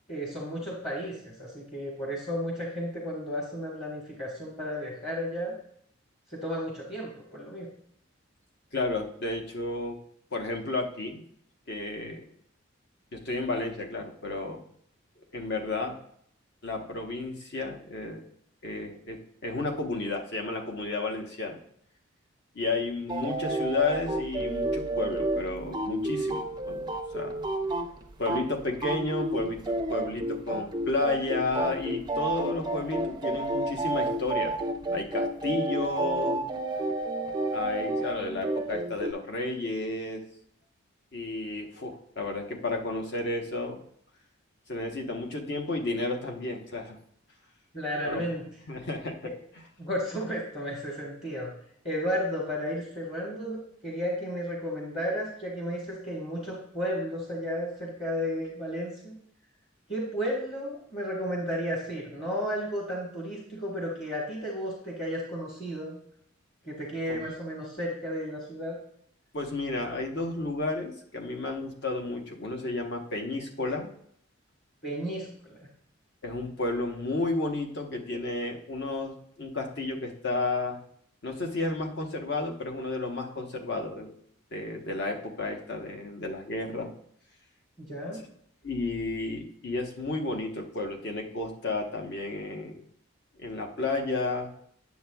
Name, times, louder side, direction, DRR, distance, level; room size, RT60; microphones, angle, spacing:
voice 1, 0.1-5.5 6.3-7.7 47.7-48.4 49.8-51.5 51.8-59.2 59.9-66.0 66.6-68.7 74.8-75.6 87.8-88.2, equal, 25° left, -4 dB, 1.3 m, -33 dB
voice 2, 8.7-10.0 10.3-11.2 11.7-12.2 13.1-14.6 15.3-16.0 16.6-18.2 18.6-21.6 22.5-27.5 28.2-34.6 34.9-36.4 37.5-40.2 41.1-43.8 44.7-47.0 48.0-48.2 48.7-49.3 67.1-67.2 69.3-73.9 76.2-80.8 81.2-84.1 84.5-86.9 88.6-92.8 93.4-94.5, left 2 dB, 55° left, 2 dB, 1.0 m, -32 dB
sound 1, 23.1-28.5 28.7-39.1, right 2 dB, 20° right, 0.4 m, -31 dB
9.1 x 6.9 x 2.3 m, 0.65 s
head